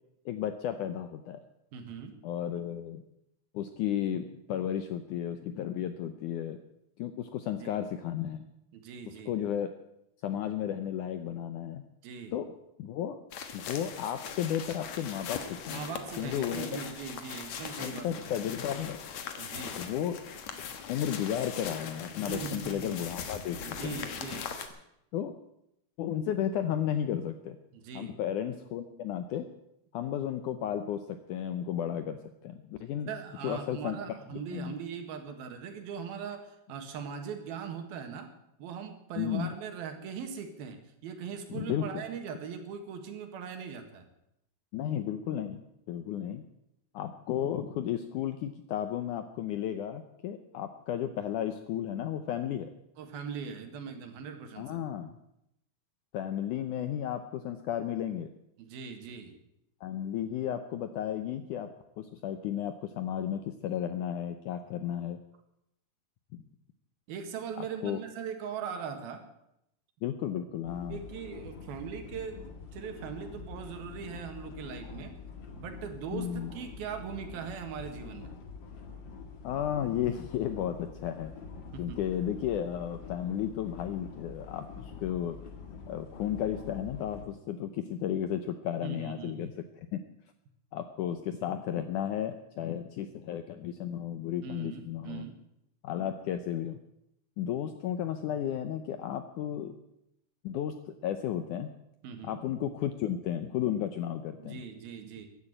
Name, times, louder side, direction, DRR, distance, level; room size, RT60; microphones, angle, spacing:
voice 1, 0.3-1.4 2.2-3.0 3.5-6.6 7.0-8.4 9.1-9.7 10.2-11.8 12.3-12.5 12.8-13.2 13.5-16.8 17.8-19.0 19.8-20.2 20.9-24.0 25.1-25.3 26.0-27.6 27.9-29.5 29.9-31.0 31.3-33.1 33.4-34.2 34.5-34.8 39.2-39.5 41.5-42.0 44.7-45.6 45.9-46.4 46.9-52.7 54.6-55.2 56.1-58.3 59.8-61.7 62.0-65.2 66.3-66.4 67.6-68.0 70.0-71.0 76.1-76.5 79.4-81.3 81.8-85.4 85.9-89.5 89.9-90.0 90.7-95.3 95.8-96.8 97.4-99.7 100.4-101.7 102.2-104.6, left 10 dB, 75° left, 9 dB, 1.9 m, -33 dB
voice 2, 1.7-2.2 7.6-7.7 8.7-9.3 12.0-12.4 15.7-18.3 19.4-19.8 22.3-23.1 23.6-24.5 27.7-28.2 33.1-38.3 38.6-44.1 53.0-54.8 58.6-59.4 67.1-69.3 70.9-75.2 75.6-78.3 81.7-82.0 88.8-89.5 94.4-95.4 102.0-102.4 104.4-105.3, right 7 dB, 75° right, 6 dB, 3.5 m, -40 dB
sound 1, 13.3-24.7, left 7 dB, 55° left, 2.2 m, -40 dB
sound 2, 70.6-87.3, left 5 dB, 40° left, 1.8 m, -46 dB
14.5 x 10.5 x 9.0 m, 0.80 s
omnidirectional pair, 4.4 m